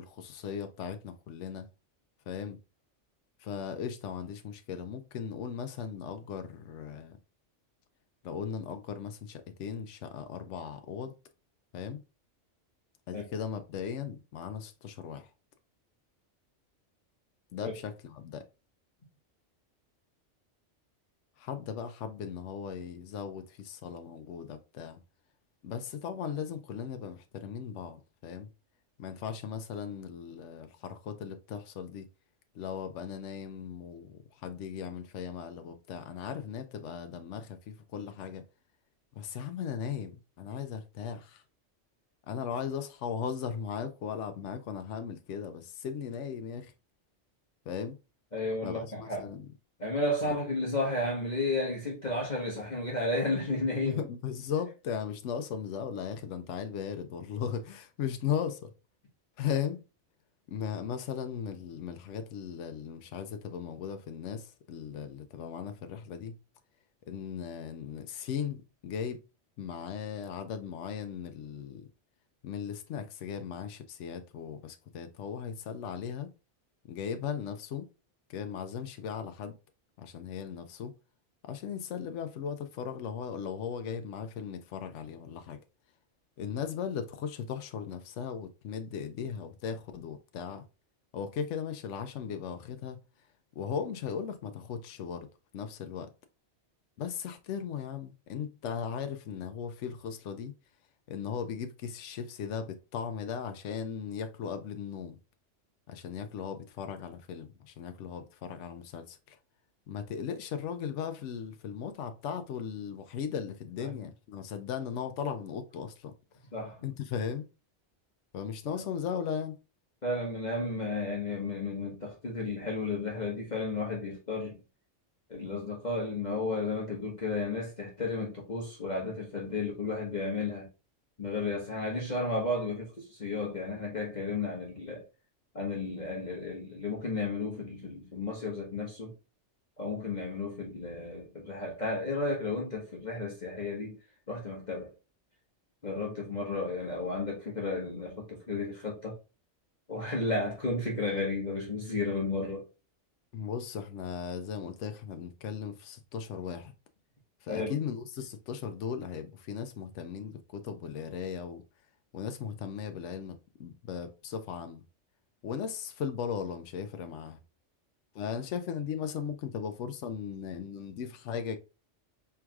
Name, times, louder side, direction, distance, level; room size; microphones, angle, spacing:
voice 1, 0.0-1.7 2.3-2.6 3.4-7.2 8.2-11.1 11.7-12.0 13.1-15.3 17.5-18.4 21.4-25.0 25.6-28.5 29.0-32.1 32.5-38.5 39.1-41.4 42.3-46.7 47.7-48.0 48.6-49.5 50.2-50.4 53.8-58.7 59.4-59.8 60.5-66.3 67.1-69.2 69.6-71.9 72.4-76.3 76.9-77.9 78.3-79.6 80.0-80.9 81.4-85.6 86.4-90.6 91.1-93.0 93.6-95.3 95.5-96.1 97.0-100.5 101.1-105.2 105.9-109.4 109.9-116.1 116.8-117.5 118.3-119.6 153.3-156.7 157.4-161.6 162.1-164.8 165.4-167.4 168.1-171.6, left 7 dB, 80° left, 0.9 m, -37 dB
voice 2, 48.3-49.4 49.8-54.0 116.5-116.8 120.0-124.6 125.3-130.7 131.2-135.0 135.5-139.1 139.8-144.0 144.3-144.9 145.8-149.2 149.9-152.7 157.5-157.7, left 2 dB, 40° left, 1.2 m, -33 dB
4.6 x 3.5 x 2.3 m
omnidirectional pair, 1.2 m